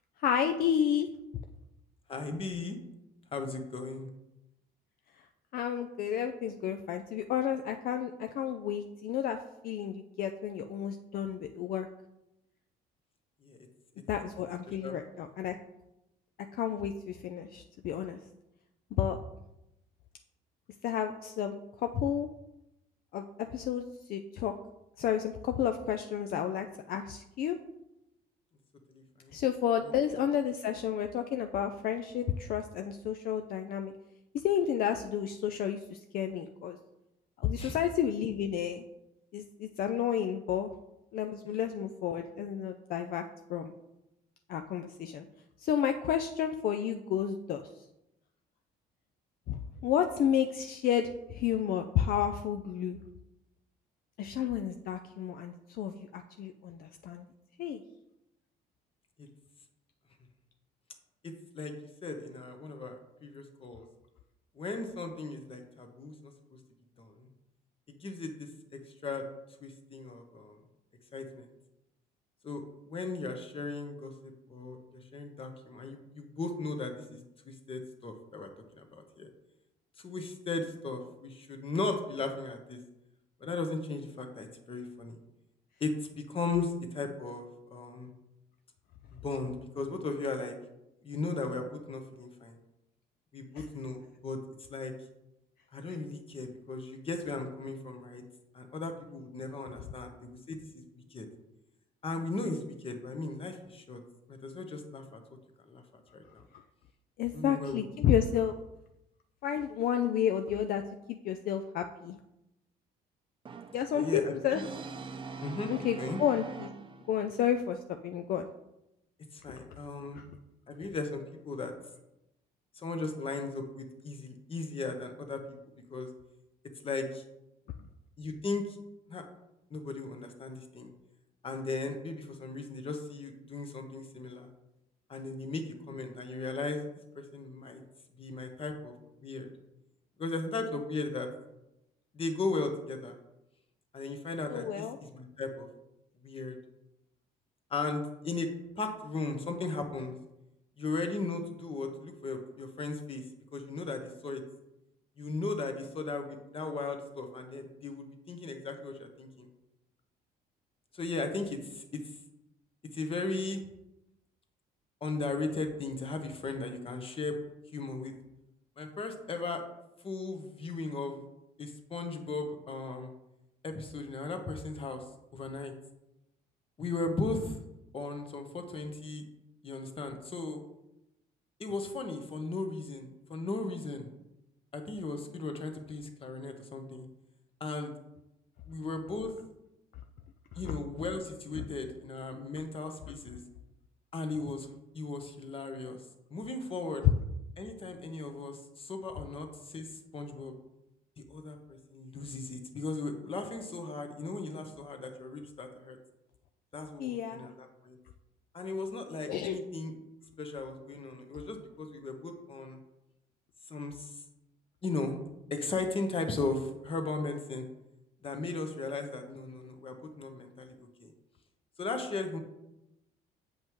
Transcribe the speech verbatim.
Hi E. Hi B, how's it going? I'm good. Everything's going fine. To be honest, I can't I can't wait. You know that feeling you get when you're almost done with work? Yeah, it's it's That is it's what it's I'm feeling right pleasurable. now. And I I can't wait to be finished, to be honest. But we still have some couple of episodes to talk. Sorry, some couple of questions I would like to ask you. It's totally fine. So for Go this ahead. under this session, we're talking about friendship, trust, and social dynamic. Is there anything that has to do with social used to scare me? Because the society we live in, eh, is it's annoying. But let's let's move forward. Let's not divert from our conversation. So my question for you goes thus: what makes shared humor powerful glue? Especially when it's dark humor and the two of you actually understand it. Hey, It's it's like you said in our, one of our previous calls. When something is like taboo, it's not supposed to be done. It gives it this extra twisting of um, excitement. So when you're sharing gossip or you're sharing dark humor, you, you both know that this is twisted stuff that we're talking about here. Twisted stuff. We should not be laughing at this. But that doesn't change the fact that it's very funny. It becomes a type of um, bond because both of you are like, you know that we are both not feeling fine. We both know, but it's like, I don't really care because you get where I'm coming from, right? And other people would never understand. They would say this is wicked. And we know it's wicked, but I mean, life is short. Might as well just laugh at what you can laugh at right now. I don't know where exactly. we Keep yourself find one way or the other to keep yourself happy. There are some Yeah, people that mm-hmm, keep okay, go on, going. please. Go on. Sorry for stopping. Go on. It's fine. Um, I believe there's some people that someone just lines up with easy easier than other people because it's like you think "Nah, nobody will understand this thing, and then maybe for some reason they just see you doing something similar, and then they make a comment, and you realize this person might be my type of weird because there's types of weird that they go well together, and then you find out Oh that this is my well. type of weird, and in a packed room something happens, you already know to do what to look for your, your friend's face because you know that they saw it, you know that they saw that wi- that wild stuff, and then they would be thinking exactly what you're thinking. So yeah, I think it's it's it's a very underrated thing to have a friend that you can share humor with. My first ever full viewing of a SpongeBob um episode in another person's house overnight. We were both on some four twenty, you understand? So it was funny for no reason. For no reason. I think he was Squidward trying to play his clarinet or something. And we were both, you know, well situated in our mental spaces. And it was it was hilarious. Moving forward, anytime any of us, sober or not, says SpongeBob, the other person loses it because we were laughing so hard. You know when you laugh so hard that your ribs start to hurt. That's what we were feeling Yeah. at that point. And it was not like anything special was going on. It was just because we were both on some, s- you know, exciting types of herbal medicine that made us realize that no, no, no, we are both not mentally okay. So that shared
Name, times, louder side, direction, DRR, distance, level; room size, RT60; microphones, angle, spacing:
voice 1, 0.2-1.1 5.5-9.4 9.6-11.9 14.1-15.5 16.5-18.2 19.0-19.2 20.8-22.3 23.1-23.8 24.1-24.5 25.0-27.6 29.3-33.9 34.3-36.8 37.4-38.8 39.3-40.7 41.1-43.2 43.5-43.7 44.5-45.3 45.6-47.6 49.5-53.0 54.2-57.2 57.6-57.8 93.6-93.7 107.2-108.5 109.4-110.8 111.2-112.2 113.7-114.6 115.7-116.7 117.1-118.5 120.1-120.2 144.5-145.0 190.6-190.7 207.0-207.5 209.3-209.6, left 9 dB, 60° left, 7 dB, 0.4 m, -31 dB
voice 2, 2.1-2.8 3.3-4.1 13.4-13.7 14.7-14.9 28.9-29.4 29.8-29.9 37.6-37.8 59.2-59.3 61.2-61.7 62.0-63.8 64.6-66.6 67.0-67.3 67.9-68.5 69.0-69.2 69.6-70.6 71.1-71.5 72.4-77.2 77.5-79.3 80.0-82.8 83.4-85.2 85.8-86.7 86.9-88.1 89.1-90.6 91.0-92.6 93.3-94.4 94.7-94.9 95.7-98.2 98.5-100.8 101.1-101.3 102.0-104.0 104.3-105.2 105.7-106.4 107.3-107.9 113.9-114.6 115.4-116.2 119.3-120.2 120.7-121.7 122.8-125.4 125.9-126.1 126.8-127.2 128.2-128.8 129.1-129.3 129.7-130.9 131.4-134.5 135.1-136.9 137.1-137.8 138.2-138.9 139.2-139.5 140.2-141.3 142.1-143.2 143.9-145.7 146.2-146.6 147.7-148.5 148.8-150.2 150.8-153.2 153.5-154.4 155.2-159.5 160.9-162.0 162.9-163.6 165.0-167.4 167.7-168.1 168.8-169.6 170.0-171.2 171.6-173.1 173.6-175.0 175.3-175.7 176.8-177.6 177.9-179.2 179.6-180.6 181.6-184.1 184.7-187.1 187.6-187.9 188.7-189.4 190.5-193.4 194.1-196.0 196.3-197.1 197.6-200.5 201.3-206.0 206.7-208.0 208.5-209.9 210.4-212.8 213.7-214.1 214.8-215.2 215.5-217.7 218.2-221.1 221.8-222.4, left 3 dB, 35° left, 6 dB, 1.0 m, -37 dB
Brass instrument, 113.5-117.3, right 4 dB, 30° right, 0.6 m, -43 dB
8.0 x 5.3 x 3.1 m, 0.90 s
cardioid pair, 110°, 17 cm